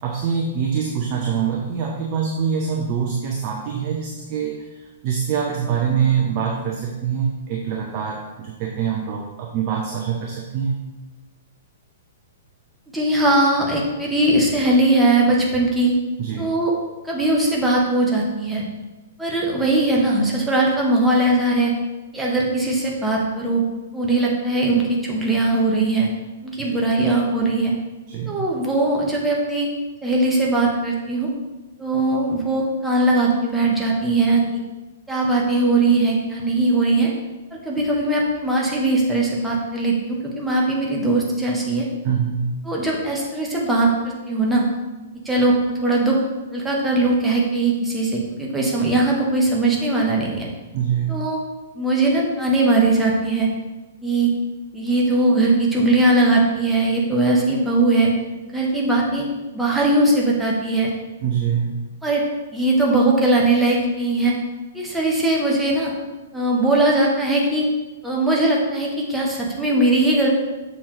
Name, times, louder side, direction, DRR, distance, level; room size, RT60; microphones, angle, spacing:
voice 1, 0.0-10.7 16.2-16.5 26.7-26.8 28.1-28.4 42.0-42.5 50.7-51.2 61.2-61.8, right 7 dB, 35° right, 0 dB, 0.8 m, -24 dB
voice 2, 12.9-15.9 16.4-16.7 17.0-18.6 19.2-21.7 22.1-23.6 23.9-26.1 26.4-27.7 28.3-29.7 30.0-31.3 31.8-34.6 35.1-37.1 37.6-41.8 42.7-44.6 45.2-45.6 45.8-46.2 46.5-50.5 51.1-51.4 51.7-53.5 54.0-54.3 54.7-58.1 58.5-59.2 59.5-60.9 62.0-62.2 62.5-64.3 64.7-65.9 66.3-67.7 68.0-70.3, right 2 dB, 5° right, -3 dB, 1.4 m, -20 dB
7.1 x 5.7 x 3.2 m, 1.1 s
figure-of-eight pair, 110°, 0 cm